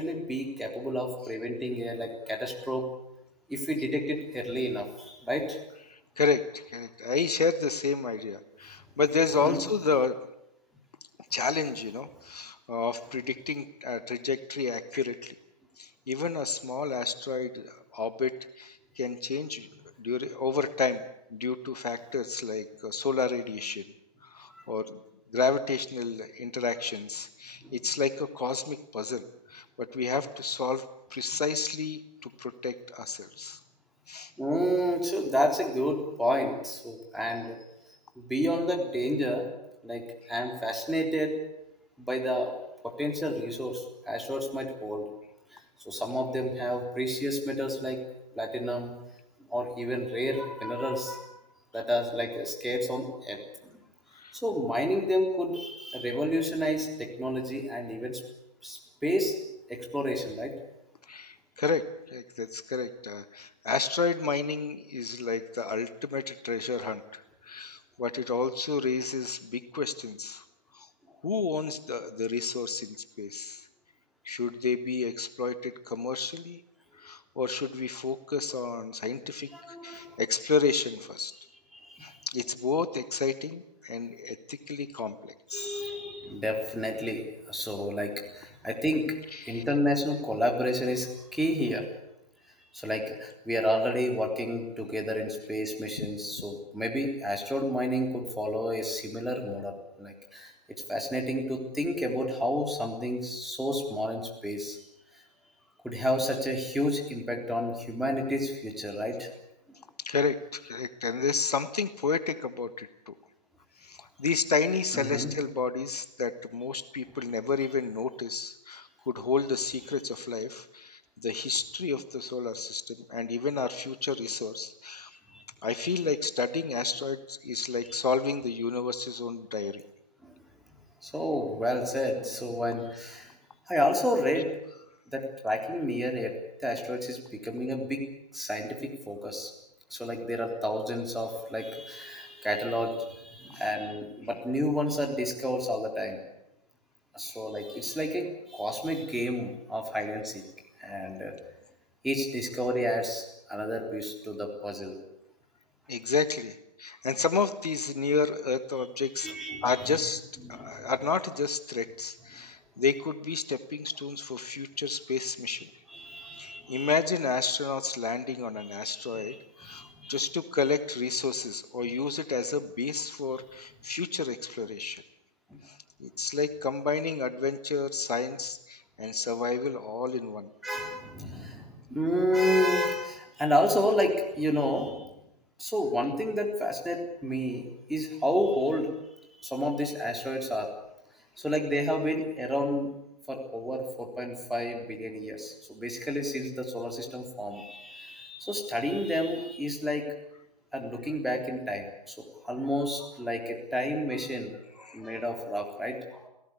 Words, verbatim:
It be capable of preventing a like catastrophe if we detect it early enough, right? Correct, correct. I share the same idea. But there's also the challenge, you know, of predicting a trajectory accurately. Even a small asteroid orbit can change during, over time due to factors like uh, solar radiation or gravitational interactions. It's like a cosmic puzzle, but we have to solve precisely to protect ourselves. Mm, so that's a good point. So, and beyond the danger, like I'm fascinated by the potential resource asteroids might hold. So some of them have precious metals like platinum or even rare minerals that are like scarce on Earth. So mining them could revolutionize technology and even sp- space exploration, right? Correct, like that's correct. Uh, asteroid mining is like the ultimate treasure hunt, but it also raises big questions. Who owns the, the resource in space? Should they be exploited commercially, or should we focus on scientific exploration first? It's both exciting and ethically complex. Definitely. So, like, I think international collaboration is key here. So, like, we are already working together in space missions. So, maybe asteroid mining could follow a similar model. Like, it's fascinating to think about how something so small in space could have such a huge impact on humanity's future, right? Correct, correct. And there's something poetic about it too. These tiny celestial bodies that most people never even notice could hold the secrets of life, the history of the solar system, and even our future resource. I feel like studying asteroids is like solving the universe's own diary. So well said. So when I also read that tracking near Earth asteroids is becoming a big scientific focus. So like there are thousands of like cataloged and but new ones are discovered all the time. So like it's like a cosmic game of hide and seek, and uh, each discovery adds another piece to the puzzle. Exactly. And some of these near Earth objects are just uh, are not just threats. They could be stepping stones for future space mission. Imagine astronauts landing on an asteroid just to collect resources or use it as a base for future exploration. It's like combining adventure, science, and survival all in one. Mm, and also, like, you know, so one thing that fascinates me is how old some of these asteroids are. So, like, they have been around for over four point five billion years. So, basically, since the solar system formed. So, studying them is like a looking back in time. So, almost like a time machine made of rock, right?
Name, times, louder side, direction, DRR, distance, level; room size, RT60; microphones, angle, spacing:
voice 1, 0.0-2.9 3.5-5.6 9.4-9.6 24.5-24.6 27.6-27.8 34.4-37.6 38.2-39.5 39.8-41.3 42.0-42.6 42.8-45.1 45.5-45.6 45.8-48.0 48.3-48.9 49.4-51.3 51.7-53.4 53.7-53.8 54.4-58.2 58.6-59.4 59.7-60.5 79.5-80.2 81.7-82.2 85.5-89.2 89.4-91.9 92.7-100.5 100.9-104.8 105.8-109.3 114.9-115.3 125.3-125.4 130.2-130.3 131.0-133.3 133.7-134.5 135.1-136.3 136.6-138.1 138.3-139.5 139.9-146.2 147.1-150.4 150.8-151.3 152.0-155.0 159.2-160.0 160.4-160.9 165.9-166.9 168.8-170.3 173.4-173.5 175.5-175.6 180.6-185.1 185.6-188.9 189.4-190.7 191.4-192.9 193.3-200.0 200.7-206.3, equal, ahead, 2 dB, 3.6 m, -30 dB
voice 2, 5.9-10.2 11.3-15.3 15.8-19.7 20.0-21.0 21.3-23.8 24.3-25.0 25.3-30.8 31.1-33.6 34.1-34.3 54.1-54.4 61.1-70.4 70.7-70.9 71.2-73.7 74.2-76.6 77.0-79.5 79.8-81.3 82.0-85.8 89.3-89.6 96.0-96.1 110.0-113.1 113.8-125.1 125.6-129.8 155.9-159.3 159.6-160.2 160.5-165.7 166.4-175.0 175.6-180.5 204.8-205.0, left 5 dB, 70° left, 13 dB, 1.5 m, -31 dB
28.5 x 18.0 x 8.4 m, 0.84 s
figure-of-eight pair, 130°, 21 cm